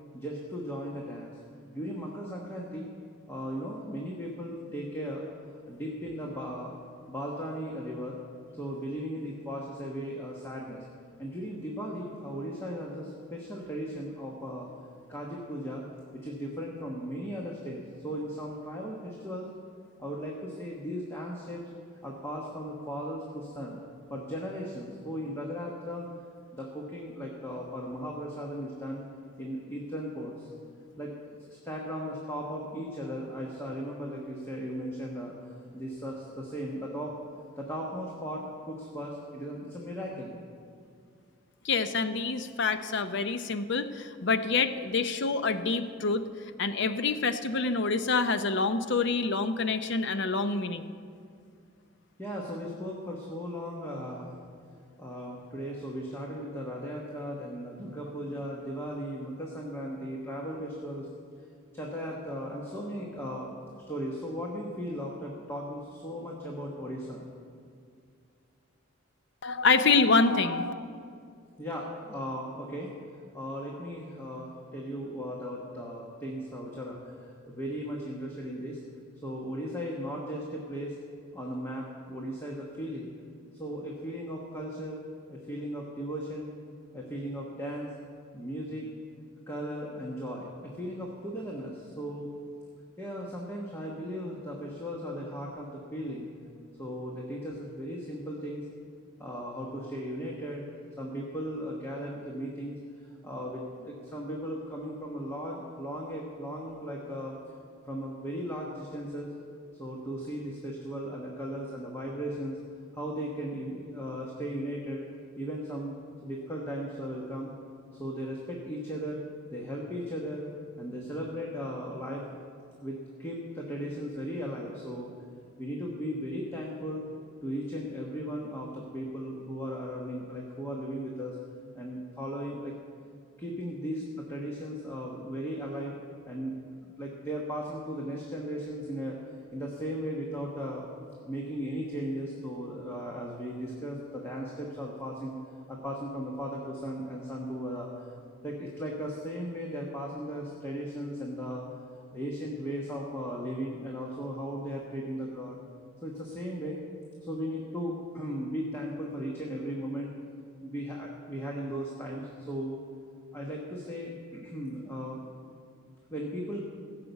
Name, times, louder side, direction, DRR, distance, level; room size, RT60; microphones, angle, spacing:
voice 1, 0.1-1.4 1.7-2.9 3.3-5.2 5.7-6.8 7.1-8.2 8.5-10.8 11.2-14.7 15.1-15.8 16.1-19.5 20.0-21.7 22.0-23.8 24.1-26.1 26.5-29.0 29.4-30.5 31.0-35.3 35.7-37.1 37.6-40.4 52.2-54.4 55.0-61.1 61.7-63.6 63.9-67.3 71.6-78.8 79.2-80.9 81.3-83.1 83.6-85.0 85.3-86.5 86.9-87.9 88.3-88.9 89.5-92.3 93.0-96.3 96.8-98.7 99.2-100.6 101.0-107.4 107.9-109.3 109.8-112.6 112.9-115.0 115.3-117.5 118.0-119.2 119.5-120.5 120.8-122.2 122.8-125.1 125.6-127.1 127.4-131.4 131.7-132.7 133.4-136.0 136.3-139.2 139.5-140.9 141.3-145.4 145.7-148.1 148.4-151.7 152.1-155.6 156.0-156.8 157.2-160.1 160.6-162.8 163.3-165.2 166.1-166.6, equal, 10° left, -3 dB, 1.2 m, -37 dB
voice 2, 41.6-46.3 46.6-50.9 69.4-70.7, left 4 dB, 55° left, 10 dB, 0.6 m, -27 dB
16.0 x 6.8 x 8.1 m, 2.3 s
head